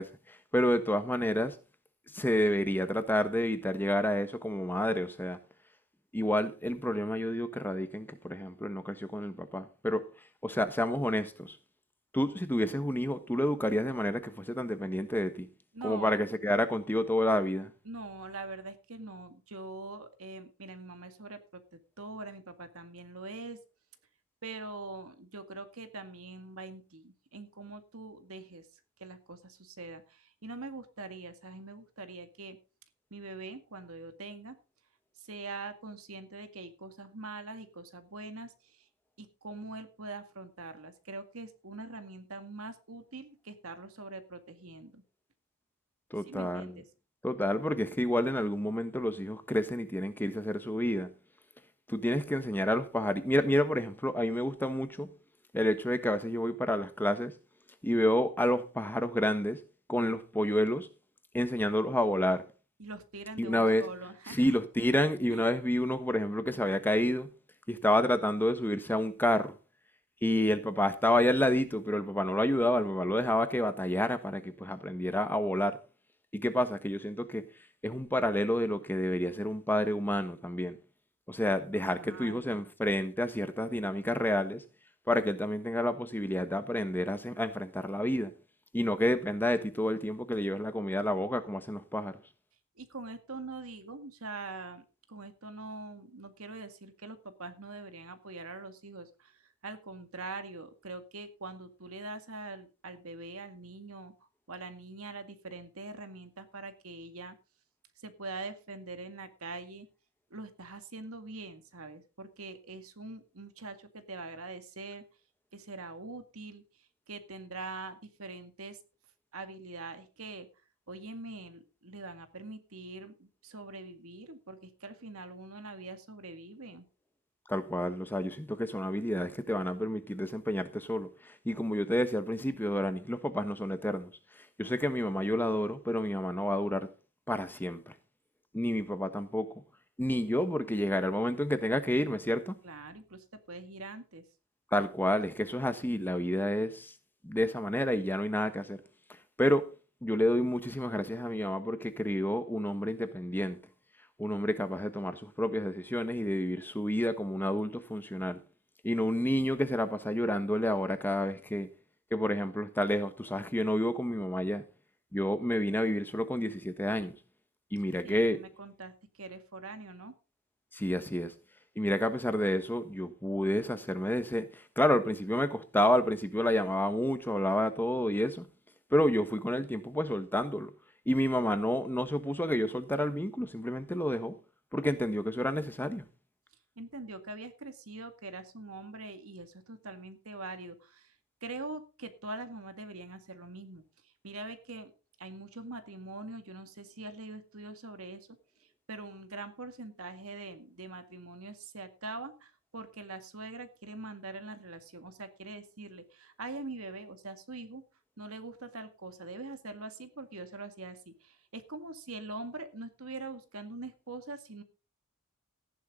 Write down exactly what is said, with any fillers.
Pero de todas maneras, se debería tratar de evitar llegar a eso como madre, o sea, igual el problema yo digo que radica en que, por ejemplo, él no creció con el papá, pero, o sea, seamos honestos, tú si tuvieses un hijo, tú lo educarías de manera que fuese tan dependiente de ti, como para No, que se quedara contigo toda la vida. no, la verdad es que no. Yo, eh, mira, mi mamá es sobreprotectora, mi papá también lo es, pero yo creo que también va en ti, en cómo tú dejes que las cosas sucedan. Y no me gustaría, ¿sabes? Me gustaría que mi bebé, cuando yo tenga, sea consciente de que hay cosas malas y cosas buenas y cómo él puede afrontarlas. Creo que es una herramienta más útil que estarlo sobreprotegiendo. ¿Sí me Total, entiendes? total, porque es que igual en algún momento los hijos crecen y tienen que irse a hacer su vida. Tú tienes que enseñar a los pajaritos. Mira, mira, por ejemplo, a mí me gusta mucho el hecho de que a veces yo voy para las clases y veo a los pájaros grandes con los polluelos enseñándolos a volar. Y los tiran Y de una un vez, solo. sí, los tiran y una vez vi uno, por ejemplo, que se había caído y estaba tratando de subirse a un carro. Y el papá estaba ahí al ladito, pero el papá no lo ayudaba, el papá lo dejaba que batallara para que pues aprendiera a volar. ¿Y qué pasa? Que yo siento que es un paralelo de lo que debería ser un padre humano también. O sea, dejar que tu hijo se Exacto. enfrente a ciertas dinámicas reales para que él también tenga la posibilidad de aprender a, se- a enfrentar la vida. Y no que dependa de ti todo el tiempo que le lleves la comida a la boca como hacen los pájaros. Y con esto no digo, o sea, con esto no, no quiero decir que los papás no deberían apoyar a los hijos. Al contrario, creo que cuando tú le das al, al bebé, al niño o a la niña las diferentes herramientas para que ella se pueda defender en la calle, lo estás haciendo bien, ¿sabes? Porque es un muchacho que te va a agradecer, que será útil, que tendrá diferentes habilidades que, óyeme, le van a permitir sobrevivir, porque es que al final uno en la vida sobrevive. Tal cual, o sea, yo siento que son habilidades que te van a permitir desempeñarte solo. Y como yo te decía al principio, Dorani, los papás no son eternos. Yo sé que mi mamá yo la adoro, pero mi mamá no va a durar para siempre. Ni mi papá tampoco. Ni yo, porque llegará el momento en que tenga que irme, ¿cierto? Claro, incluso te puedes ir antes. Tal cual, es que eso es así, la vida es de esa manera y ya no hay nada que hacer. Pero yo le doy muchísimas gracias a mi mamá porque crió un hombre independiente, un hombre capaz de tomar sus propias decisiones y de vivir su vida como un adulto funcional. Y no un niño que se la pasa llorándole ahora cada vez que, que, por ejemplo, está lejos. Tú sabes que yo no vivo con mi mamá ya. Yo me vine a vivir solo con diecisiete años. Y mira Sí, tú me que contaste que eres foráneo, ¿no? sí, así es. Y mira que a pesar de eso, yo pude deshacerme de ese. Claro, al principio me costaba, al principio la llamaba mucho, hablaba todo y eso, pero yo fui con el tiempo pues soltándolo. Y mi mamá no, no se opuso a que yo soltara el vínculo, simplemente lo dejó porque entendió que eso era necesario. Entendió que habías crecido, que eras un hombre y eso es totalmente válido. Creo que todas las mamás deberían hacer lo mismo. Mira, ve que hay muchos matrimonios, yo no sé si has leído estudios sobre eso, pero un gran porcentaje de, de matrimonios se acaba porque la suegra quiere mandar en la relación, o sea, quiere decirle, ay, a mi bebé, o sea, a su hijo, no le gusta tal cosa, debes hacerlo así porque yo se lo hacía así. Es como si el hombre no estuviera buscando una esposa, sino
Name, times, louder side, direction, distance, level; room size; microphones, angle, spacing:
voice 1, 0.0-1.6 2.1-5.4 6.1-10.1 10.4-11.6 12.1-15.5 15.8-17.7 46.1-46.8 47.2-51.1 51.9-55.1 55.5-57.3 57.8-59.6 59.9-60.9 61.3-62.4 63.4-63.9 64.3-67.3 67.7-69.5 70.2-75.8 76.3-77.4 77.8-80.8 81.3-84.6 85.1-88.3 88.7-92.2 127.5-134.1 134.4-136.9 137.3-137.9 138.5-139.5 140.0-142.6 144.7-146.9 147.2-148.8 149.4-149.7 150.0-153.6 154.2-158.4 158.8-161.7 162.1-164.6 165.1-167.1 167.7-168.4 170.7-171.3 171.8-178.4 178.9-180.7 181.1-184.3 184.7-186.1, left 1 dB, 10° left, 1.2 m, -29 dB
voice 2, 15.7-16.1 17.9-23.6 24.4-28.7 29.0-32.6 33.1-34.6 35.2-38.8 39.2-45.0 46.2-46.8 62.8-64.4 65.3-65.4 81.7-82.6 92.8-104.1 104.5-107.4 108.0-109.9 110.3-115.0 115.5-116.6 117.1-118.8 119.3-120.5 120.9-126.9 142.6-144.2 168.0-170.1 186.8-191.1 191.4-193.8 194.2-194.9 195.2-198.3 198.6-207.8 208.2-214.6, right 3 dB, 75° right, 2.0 m, -43 dB
14.5 x 11.0 x 3.8 m
head